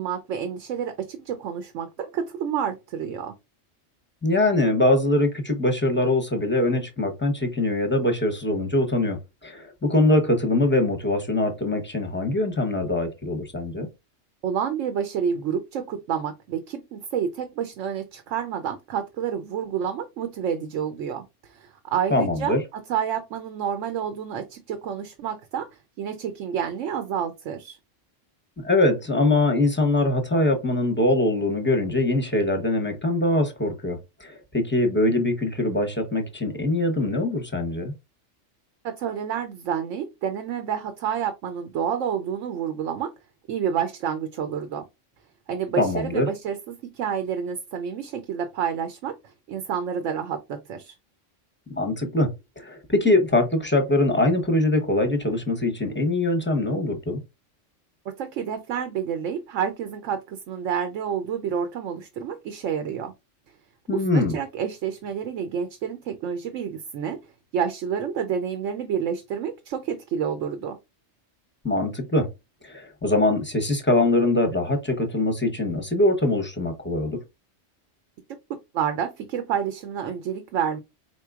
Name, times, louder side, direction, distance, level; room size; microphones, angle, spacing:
voice 1, 0.0-3.3 14.4-25.7 26.0-27.8 38.8-43.1 43.5-44.8 45.5-51.0 58.1-63.1 63.9-67.2 67.5-70.8 78.7-80.8, right 8 dB, 80° right, 1.0 m, -29 dB
voice 2, 4.2-13.9 22.1-22.6 28.6-37.9 45.8-46.3 51.7-52.3 52.6-57.2 63.9-64.4 71.6-72.3 72.6-77.2, left 2 dB, 10° left, 0.6 m, -23 dB
4.4 x 3.8 x 2.4 m
omnidirectional pair, 1.3 m